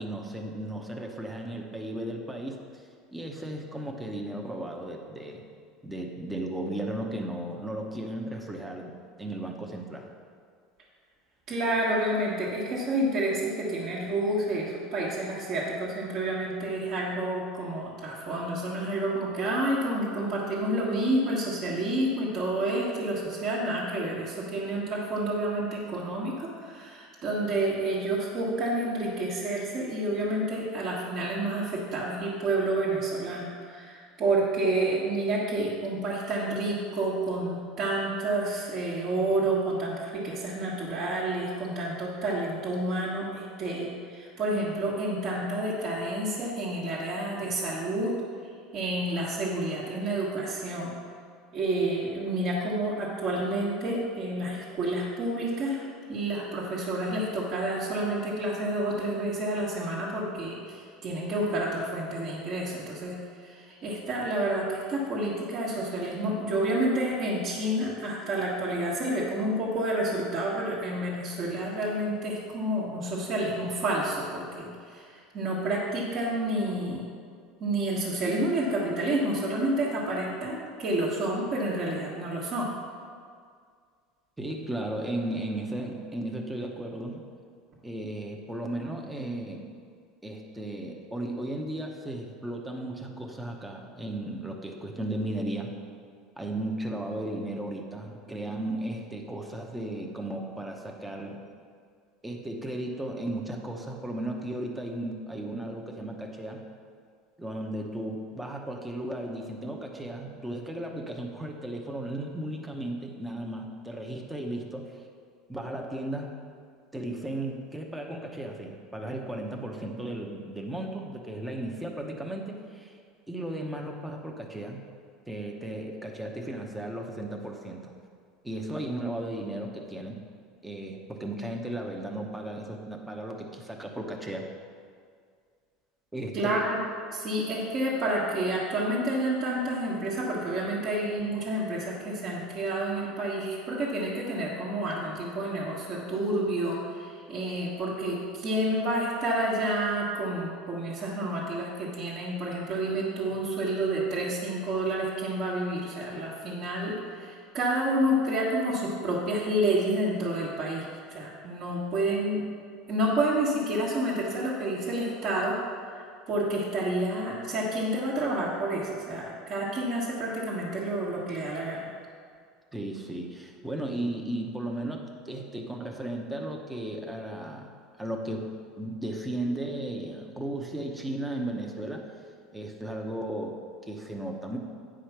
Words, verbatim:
y no se, no se refleja en el P I B del país. Y ese es como que dinero robado de, de- de- del gobierno que no, no lo quieren reflejar en el Banco Central. Claro, obviamente, es que esos intereses que tiene Rusia y esos países asiáticos siempre obviamente es algo como trasfondo, eso no es algo como que, ay, como que compartimos lo mismo, el socialismo y todo esto y lo social, nada que ver, eso tiene un trasfondo obviamente económico, donde ellos buscan enriquecerse y obviamente a la final el más afectado es el pueblo venezolano. Porque mira que un país tan rico, con tantos eh, oro, con tantas riquezas naturales, con tanto talento humano, este, por ejemplo, en tanta decadencia en el área de salud, en la seguridad y en la educación. Eh, mira cómo actualmente en las escuelas públicas las profesoras les toca dar solamente clases dos o tres veces a la semana porque tienen que buscar otras fuentes de ingreso. Entonces, esta, la verdad que esta política de socialismo, yo obviamente en China hasta la actualidad se le ve como un poco de resultado, pero en Venezuela realmente es como un socialismo falso, porque no practican ni, ni el socialismo ni el capitalismo, solamente aparentan que lo son, pero en realidad no lo son. Sí, claro, en, en ese, en eso estoy de acuerdo. Eh, por lo menos eh, este, hoy, hoy en día se explotan muchas cosas acá en lo que es cuestión de minería. Hay mucho lavado de dinero ahorita. Crean este, cosas de, como para sacar este crédito en muchas cosas. Por lo menos aquí ahorita hay, un- hay una, algo que se llama cachea, donde tú vas a cualquier lugar y dicen, tengo cachea, tú descargas la aplicación por el teléfono únicamente, nada más, te registras y listo. Vas a la tienda, te dicen, ¿quieres pagar con cachea? Sí, pagas el cuarenta por ciento del, del monto, de que es la inicial prácticamente, y lo demás lo pagas por cachea. Te, te, cachea te financia los sesenta por ciento. Y eso hay un lavado de dinero que tienen, eh, porque mucha gente la verdad no paga eso, no paga lo que saca por cachea. Este, Claro, sí, es que para que actualmente hayan tantas empresas, porque obviamente hay muchas empresas que se han quedado en el país porque tienen que tener como algún tipo de negocio turbio, eh, porque ¿quién va a estar allá con, con esas normativas que tienen? Por ejemplo, dime tú un sueldo de tres cinco dólares, ¿quién va a vivir? O sea, al final cada uno crea como sus propias leyes dentro del país. O sea, no pueden, no pueden ni siquiera someterse a lo que dice el Estado porque estaría, o sea, ¿quién te va a trabajar por eso? O sea, cada quien hace prácticamente lo, lo que le da la gana. Sí, sí. Bueno, y, y por lo menos este, con referente a lo que, a, a lo que defiende Rusia y China en Venezuela, esto es algo que se nota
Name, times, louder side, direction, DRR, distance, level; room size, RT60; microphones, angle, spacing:
voice 1, 0.0-2.8 3.1-5.4 5.8-10.1 84.4-87.2 87.8-89.6 90.2-95.7 96.4-101.4 102.2-106.6 107.4-115.0 115.5-116.3 116.9-123.0 123.3-124.8 125.3-127.9 128.4-130.2 130.6-134.5 136.1-136.6 172.7-177.7 178.0-178.5 178.8-182.1 182.5-184.6, right 1 dB, 5° right, 1 dB, 0.9 m, -35 dB
voice 2, 11.5-48.1 48.7-50.9 51.5-77.0 77.6-82.7 136.3-136.8 137.1-162.4 162.9-165.6 165.8-171.9, right 1 dB, 40° right, -6 dB, 1.5 m, -29 dB
9.1 x 5.0 x 5.9 m, 2.1 s
supercardioid pair, 140°, 0 cm